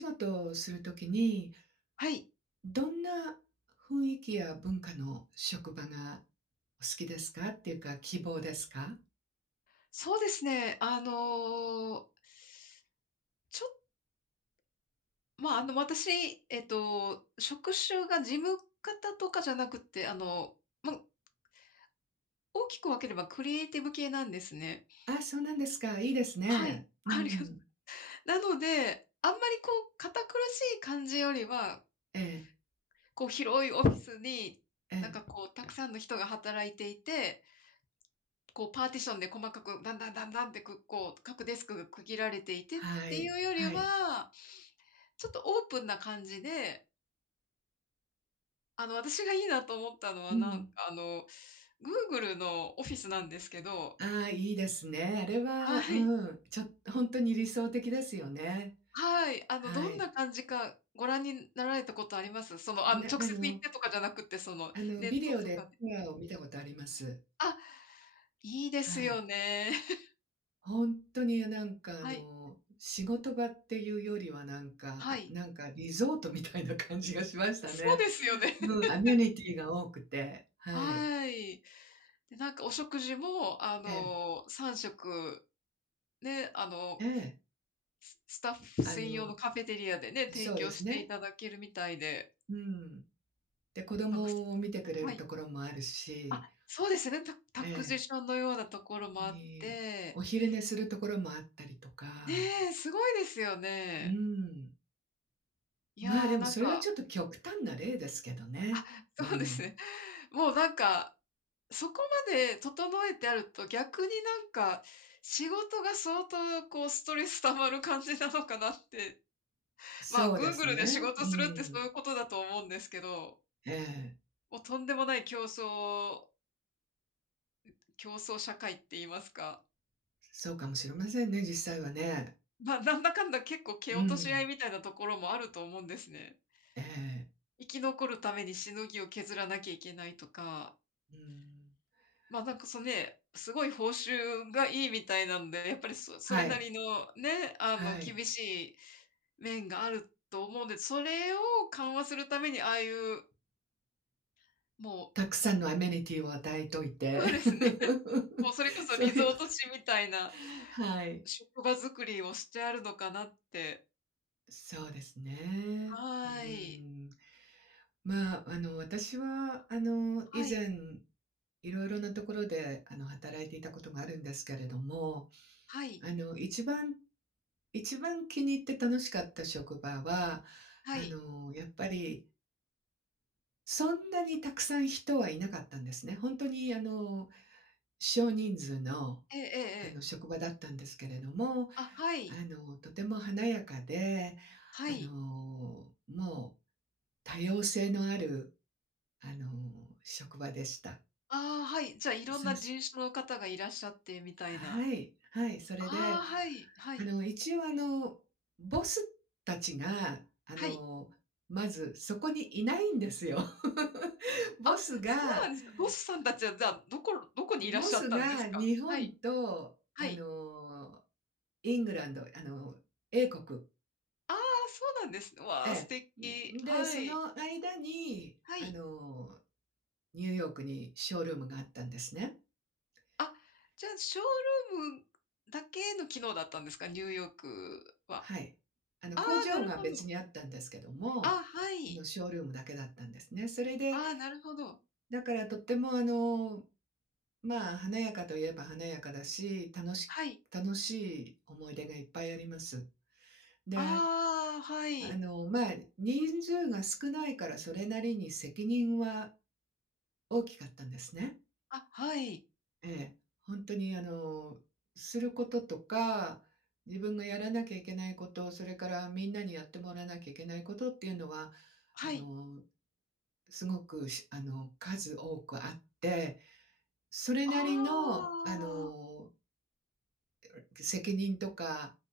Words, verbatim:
だとするときに、はい。どんな雰囲気や文化の職場がお好きですかっていうか、希望ですか？そうですね。あの、ちょまあ、あの、私、えっと、職種が事務方とかじゃなくて、あの、ま、大きく分ければクリエイティブ系なんですね。あ、そうなんですか。いいですはい。ね。うありがん。なので、あんまりこう堅苦しい感じよりは、ええ、こう広いオフィスに、ええ、なんかこうたくさんの人が働いていて、こうパーティションで細かくだんだんだんだんってくこう各デスクが区切られていてっはい、ていうよりはい。は、ちょっとオープンな感じで、あの、私がいいなと思ったのは、なんかうん。あの、Google のオフィスなんですけど、ああ、いいですね。あれは、はい。うん、ちょっとほんとに理想的ですよね。はい。あの、はい。どんな感じかご覧になられたことあります？その、あの、な直接行っあのてとかじゃなくて、その、あの、ネッビデオでトとかで。ツアーを見たことあります。あ、いいですはい。よね。ほんとになんかあはい。の、仕事場っていうよりはなんか、あ、はい。なんかリゾートみたいな感じがしましたそうね。ですよね。うん、アメニティが多くて、はい。はい。で、なんかお食事も、あええ、の、さん食ね、あの、ええ。ススタッフ専用のあの、カフェテリアでね、提そうで供していすね。ただけるみたいで、うん。で、子なんかす供を見てくれはい。るところもあるあ、し、そうですね、た託児ええ、所のようなところもあっに、て、お昼寝するところもあったりとか、ねえ、すごいですようね。ん。まあ、いや、でもそれはなんかちょっと極端な例ですけどあ、ね。うそうですね。ん。もうなんか、そこまで整えてあると、逆になんか、仕事が相当こうストレス溜まる感じなのかなって、まあ、そうです Google で仕ね。事するってそういうん。うことだと思うんですけど、ええ。もうとんでもない競争競争社会って言いますか、そうかもしれませんね、実際はね。ま、なんだかんだ結構蹴落とし合いうん。みたいなところもあると思うんですね。ええ。生き残るためにしのぎを削らなきゃいけないとか、うん。ま、なんかそ、ね、すごい報酬がいいみたいなんで、やっぱりそそれはい。なりのね、あの、はい。厳しい面があると思うんで、それを緩和するためにああいう、もうたくさんのアメニティを与えといて。そうですね。もうそれこそリゾそういうート地みたいなはい。職場作りをしてあるのかなって。そうですね。うはい。ん。まあ、あの、私は、あの、以はい。前、いろいろなところで、あの、働いていたことがあるんですけれども、はい。あの、一番一番気に入って楽しかった職場は、はい。あの、やっぱりそんなにたくさん人はいなかったんですね。ほんとに、あの、少人数の、ええええええ。あの、職場だったんですけれども、あ、はい。あの、とても華やかで、あはい。の、もう多様性のある、あの、職場でした。ああ、はい。じゃあ、いろんなそし人種の方がいらっしゃってみたいな。はい、はい、それああ、で、はい、はい、あの、一応、あの、ボスたちが、あはい。の、まずそこにいないんですよ。あ、ボスがそうなんですね。ボスさんたちは、じゃあ、どこどこにいらっボしゃったんですスがか？はい、日本と、あはい。の、イングランド、あの、英国、ああ、そうなんですね。わあ、素ええ。敵。んで、そはい。の間に、あはい。の、ニューヨークにショールームがあったんですね。あ、じゃあ、ショールームだけの機能だったんですか？ニューヨークは。はい。あの、ああ、な工場るほど。が別にあったんですけども、あ、はい。あの、ショールームだけだったんですね。それで、ああ、なるほど。だからとっても、あの、まあ、華やかといえば華やかだし、楽しはい。楽しい思い出がいっぱいあります。で、ああ、はい。あの、まあ、人数が少ないからそれなりに責任は大きかったんですね。あ、はい。ええ、ほんとにあの、することとか、自分がやらなきゃいけないこと、それからみんなにやってもらわなきゃいけないことっていうのは、あはい。の、すごくしあの、数多くあって、それあなりのああ。の、責任とか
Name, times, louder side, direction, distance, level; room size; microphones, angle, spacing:
voice 1, 0.0-1.5 2.6-3.4 3.9-6.2 6.8-9.0 25.1-26.8 27.1-27.5 32.1-32.5 34.9-35.1 42.8-43.3 43.5-43.8 50.3-50.7 54.0-58.7 59.7-60.0 62.9-63.6 64.7-67.2 68.9-69.1 70.6-72.5 72.8-75.0 75.3-78.0 78.3-81.0 83.9-84.1 87.0-87.3 88.9-89.3 90.3-91.0 92.5-93.0 93.8-96.4 97.6-97.9 99.2-99.7 100.1-101.7 102.0-102.4 104.0-104.7 106.0-108.8 109.2-109.6 120.0-121.8 123.7-124.1 130.3-132.3 133.9-134.4 136.8-137.2 141.1-141.7 146.3-146.6 147.8-148.1 155.2-159.3 160.3-161.2 164.5-166.0 166.2-171.0 171.6-175.5 176.0-177.0 177.7-182.2 183.7-187.6 188.0-189.2 189.8-192.0 192.3-195.8 196.1-196.5 197.3-198.5 199.2-201.0 202.3-202.7 204.5-206.2 207.0-208.2 208.6-209.1 209.5-211.1 211.5-215.7 217.6-219.7 220.0-221.0 221.6-222.8 223.1-223.6 225.6-225.9 226.2-228.3 228.6-229.4 230.1-232.3 238.2-238.5 239.0-241.3 241.9-244.1 245.1-246.6 247.4-250.1 250.5-252.8 253.3-254.0 255.0-259.3 260.3-261.4 262.8-263.1 263.5-264.6 265.0-266.4 266.9-271.7 272.0-272.6 273.5-275.7 276.0-276.6 277.1-279.3 280.5-281.9, right 2 dB, 55° right, 0.6 m, -36 dB
voice 2, 9.9-12.0 12.3-12.8 13.5-13.7 15.4-18.6 18.8-20.5 20.8-21.0 21.6-21.7 22.5-25.1 26.5-26.8 27.1-27.5 27.9-29.0 29.2-31.8 33.2-34.5 35.0-37.3 38.6-42.8 43.1-44.7 45.2-46.8 48.8-53.9 55.6-56.0 58.9-63.5 63.8-65.1 65.6-65.7 67.4-68.1 68.4-70.1 72.0-72.2 75.0-75.3 77.8-79.1 80.7-82.0 82.3-85.4 86.2-87.0 88.0-92.2 94.1-94.3 95.0-95.2 96.3-96.4 96.7-99.3 99.6-100.1 102.3-104.1 106.0-106.8 108.7-111.1 111.7-119.1 119.8-123.3 124.5-126.2 128.0-129.6 132.6-136.3 137.7-140.7 142.3-149.0 149.4-150.0 150.3-153.2 154.8-155.1 157.2-157.9 158.4-160.8 161.3-163.8 165.9-166.8 170.3-170.5 175.7-176.0 180.8-181.1 189.3-189.9 191.8-192.3 194.7-195.1 201.3-204.8 205.8-207.1 210.6-210.8 214.7-214.8 215.2-218.6 218.9-219.1 220.0-220.2 224.3-227.1 228.5-228.7 233.2-233.4 233.8-235.0 235.5-237.8 238.1-238.2 239.2-240.0 241.2-242.0 243.9-244.8 250.1-250.3 253.8-255.1 261.7-262.4 272.0-272.2 277.5-278.9, left 6 dB, 45° left, 0.3 m, -35 dB
2.6 x 2.0 x 2.6 m
head